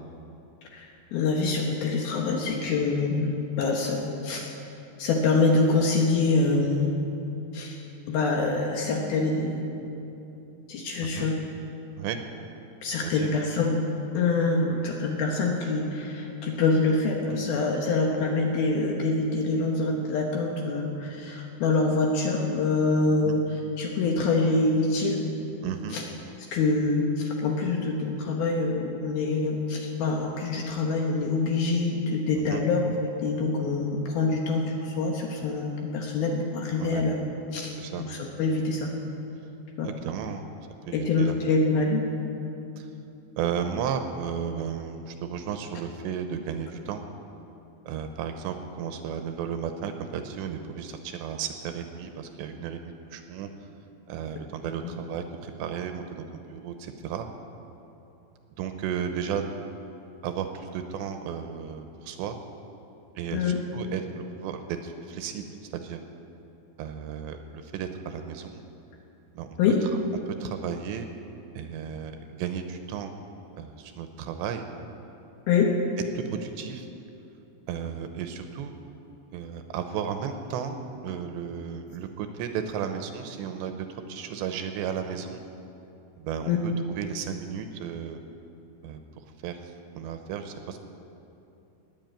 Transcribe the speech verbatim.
Mon avis sur le télétravail, c'est que, bah, ça ça permet de concilier, hem, bah, certaines situations, Ouais, certaines personnes, mmh, certaines personnes qui qui peuvent le faire. Comme ça ça leur permet d'é d'éviter les longues at attentes, heu, dans leur voiture, heu, surtout les trajets inutiles. mmh Parce qu'en plus de ton travail, heu, on est bah, en plus du travail, on est obligé de d'être à l'heure, en fait, et donc on on prend du temps sur soi, sur son temps personnel pour arriver à Ouais, l'heure. c'est ça. Donc ça peut éviter ça, tu vois? Ouais, clairement, hein, ça peut Et éviter, quel heu quel est ton avis? heu, moi, hem, je te rejoins sur le fait de gagner du temps. Heu, par exemple, on commence à neuf heures le matin, comme tu as dit, on n'est pas obligé de sortir à sept heures trente parce qu'il y a une heure et demie de bouchon, heu, le temps d'aller au travail, te préparer, monter dans ton bureau et cetera. Donc heu, déjà, avoir plus de temps, heu, pour soi et heu, Mmh. surtout être le pouvoir d'être flexible. C'est-à-dire, heu, le fait d'être à la maison, ben, on peut tra Oui? on peut travailler et heu, gagner du temps, heu, sur notre travail, Oui? être plus productif, heu et surtout, heu, avoir en même temps le le le côté d'être à la maison. Si on a deux trois petites choses à gérer à la maison, ben, on peut Mmh. trouver les cinq minutes, heu heu, pour faire ce qu'on a à faire. Je sais pas ce que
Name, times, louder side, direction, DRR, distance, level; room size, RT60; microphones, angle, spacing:
voice 1, 0.7-4.5 5.0-6.9 7.5-7.8 8.1-9.6 10.7-11.3 12.8-13.8 14.1-23.4 23.8-25.3 25.9-26.0 26.5-37.2 37.5-37.7 38.1-38.9 39.8-39.9 40.9-42.0 63.3-63.6 69.6-69.8 75.5-75.7 86.5-86.6, left 3 dB, 70° left, 0 dB, 2.5 m, -25 dB
voice 2, 25.6-26.0 32.4-32.6 36.8-37.0 37.8-38.0 39.8-40.5 40.9-41.6 42.8-42.9 43.4-47.0 47.9-53.5 54.1-57.3 58.6-59.5 60.2-62.4 63.2-66.0 66.8-68.6 69.3-69.5 69.8-69.9 70.3-71.1 71.6-73.1 73.6-74.7 76.1-76.9 77.7-78.7 79.3-80.8 81.0-83.8 84.1-85.4 86.2-88.2 88.8-89.0 89.4-90.8, right 8 dB, 80° right, 6 dB, 2.8 m, -34 dB
20.0 x 7.7 x 9.0 m, 2.8 s
omnidirectional pair, 5.4 m